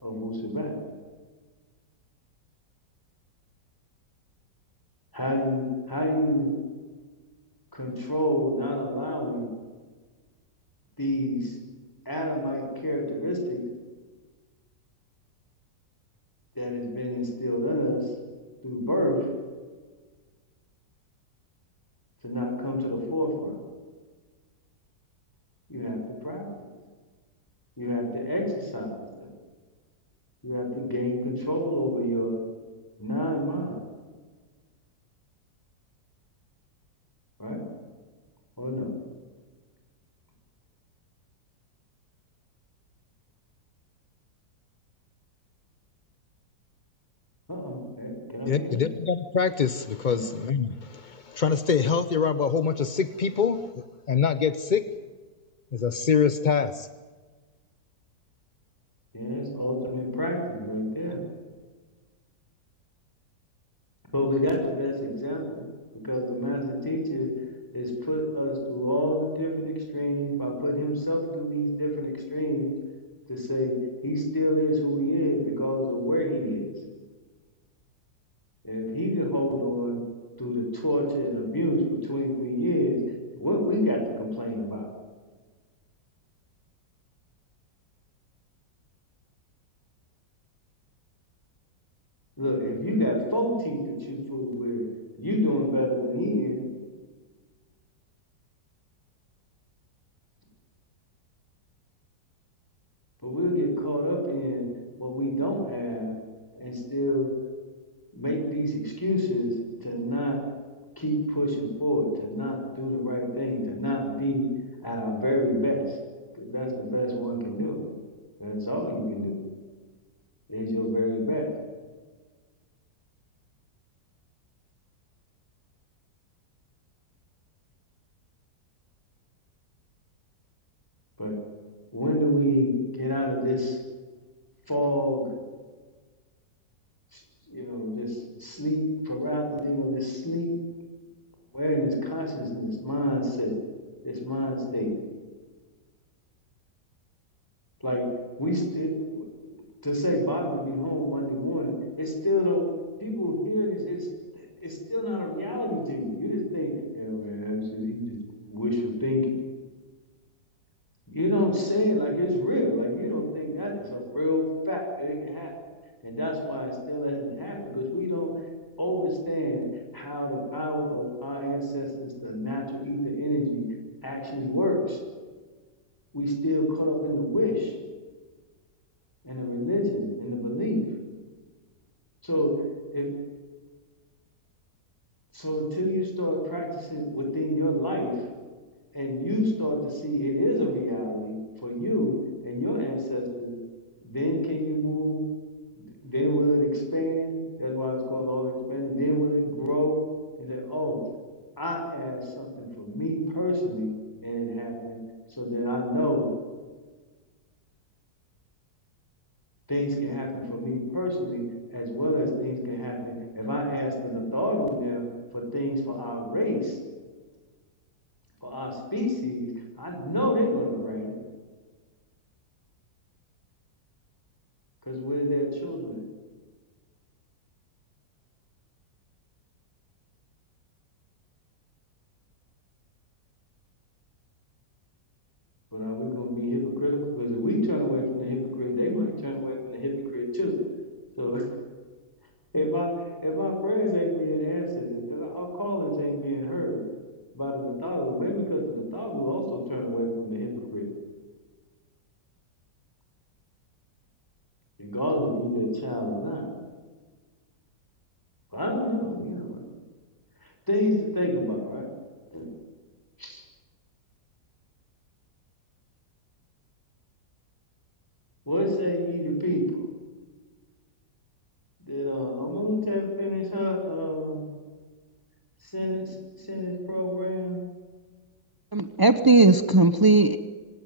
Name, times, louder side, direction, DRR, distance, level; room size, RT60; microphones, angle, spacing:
voice 1, 0.0-0.8 5.1-6.5 7.7-9.5 11.0-11.5 12.0-13.6 16.5-18.0 18.6-19.2 22.2-23.6 25.7-26.5 27.8-29.3 30.4-32.4 33.0-33.8 37.4-37.6 38.6-38.9 47.5-48.8 50.1-50.2 59.1-61.2 64.1-65.7 66.0-67.3 67.7-72.7 73.3-73.7 74.0-76.7 78.6-80.0 80.4-83.0 83.4-84.9 92.4-94.9 95.2-96.6 103.2-104.7 105.0-106.2 106.5-107.3 108.1-109.5 109.8-110.4 111.0-114.4 114.8-116.0 116.3-117.8 118.4-119.3 120.5-121.5 131.2-131.4 131.9-133.8 134.7-135.3 137.1-137.2 137.5-140.5 141.5-143.5 144.0-144.9 147.8-148.1 148.4-149.2 149.8-152.7 153.0-154.1 154.3-158.2 158.5-159.3 161.1-165.5 166.0-168.3 168.8-169.7 169.9-173.7 174.0-175.0 176.1-177.7 179.2-180.8 182.2-182.5 182.9-183.1 185.3-188.2 188.9-192.1 192.4-193.5 194.0-195.2 195.8-200.0 200.4-201.0 201.6-203.9 204.2-205.0 205.3-206.3 209.7-215.0 215.3-216.8 218.4-219.5 219.8-221.2 224.9-226.0 235.7-240.6 241.2-241.5 242.5-242.9 243.2-246.8 247.3-250.9 254.8-256.5 258.5-259.7 260.7-261.9 262.3-262.5 263.2-263.4 268.5-269.8 271.9-274.5 275.6-277.6, equal, 10° left, 2 dB, 6.6 m, -28 dB
voice 2, 48.5-54.8 55.7-56.9, left 6 dB, 50° left, 12 dB, 0.5 m, -25 dB
voice 3, 278.7-280.4, right 3 dB, 35° right, 10 dB, 0.3 m, -18 dB
25.5 x 17.5 x 9.4 m, 1.4 s
omnidirectional pair, 1.9 m